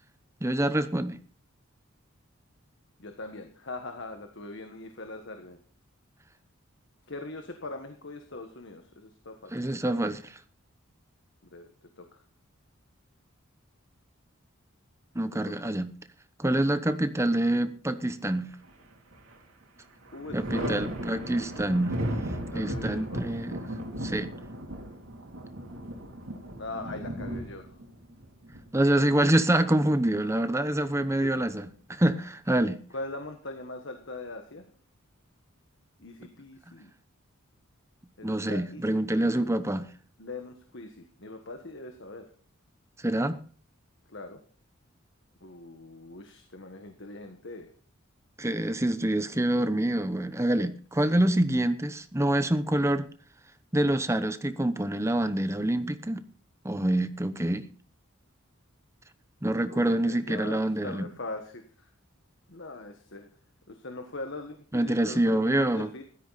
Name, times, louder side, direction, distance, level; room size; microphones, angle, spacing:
voice 1, 0.4-1.2 9.5-10.4 15.1-15.9 16.4-18.5 20.3-22.0 22.5-23.6 24.0-24.3 28.7-32.8 38.2-39.9 43.0-43.4 48.4-53.0 53.7-56.2 56.6-57.7 59.4-61.0 64.7-65.9, right 1 dB, 15° right, 0.9 m, -26 dB
voice 2, 3.0-5.6 7.1-9.5 11.5-12.2 20.1-20.8 22.5-23.4 26.6-27.7 31.0-31.3 32.9-34.6 36.0-36.9 38.2-39.6 40.2-42.2 44.1-44.4 45.4-47.7 59.7-61.9 62.5-63.3 63.7-66.0, left 2 dB, 60° left, 1.6 m, -41 dB
Thunder, 18.6-19.4 19.8-29.4 30.9-31.7, right 1 dB, 75° right, 3.1 m, -36 dB
15.5 x 13.0 x 4.2 m
head